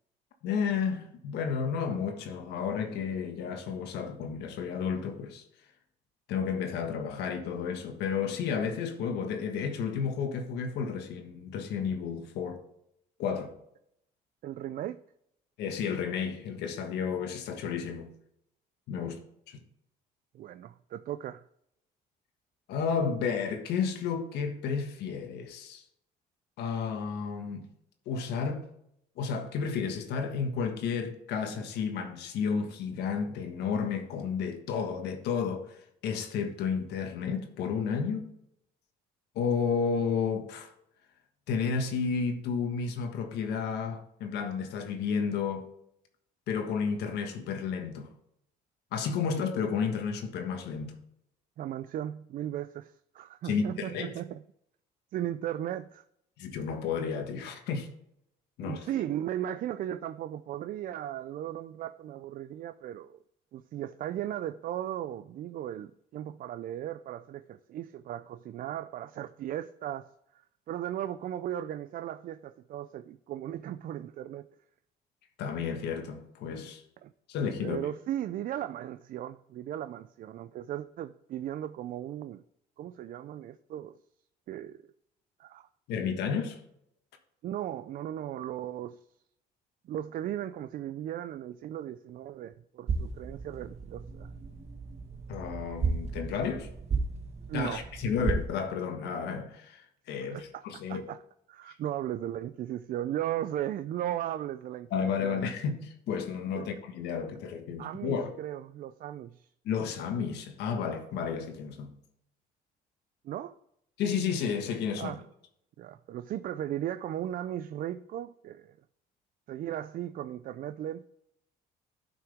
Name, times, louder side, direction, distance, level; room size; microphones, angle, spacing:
voice 1, 0.4-5.4 6.3-12.6 13.2-13.5 15.6-18.1 18.9-19.2 19.5-19.6 22.7-25.8 26.6-27.7 28.0-28.7 29.2-35.8 36.0-38.3 39.3-40.7 41.5-45.7 46.5-48.1 48.9-50.9 53.4-54.1 56.4-57.9 58.6-58.9 75.4-76.8 77.3-77.8 85.9-86.6 95.3-96.7 97.5-101.0 104.9-108.3 109.6-111.9 114.0-115.1, left 6 dB, 80° left, 1.5 m, -32 dB
voice 2, 14.4-15.0 19.0-19.2 20.3-21.4 51.6-54.4 55.1-56.0 58.6-63.2 63.5-70.1 70.7-74.5 77.0-77.1 77.6-82.4 82.8-83.9 84.5-84.8 85.4-85.7 87.4-89.0 89.9-94.3 97.5-97.8 100.3-100.6 100.9-101.2 101.5-105.4 106.5-106.7 107.8-109.5 113.2-113.5 115.0-115.2 115.8-118.7 119.5-121.1, right 11 dB, 55° right, 0.4 m, -36 dB
sound 1, 92.9-98.5, right 4 dB, 40° right, 1.3 m, -34 dB
11.0 x 6.0 x 3.5 m
cardioid pair, 110°, 17 cm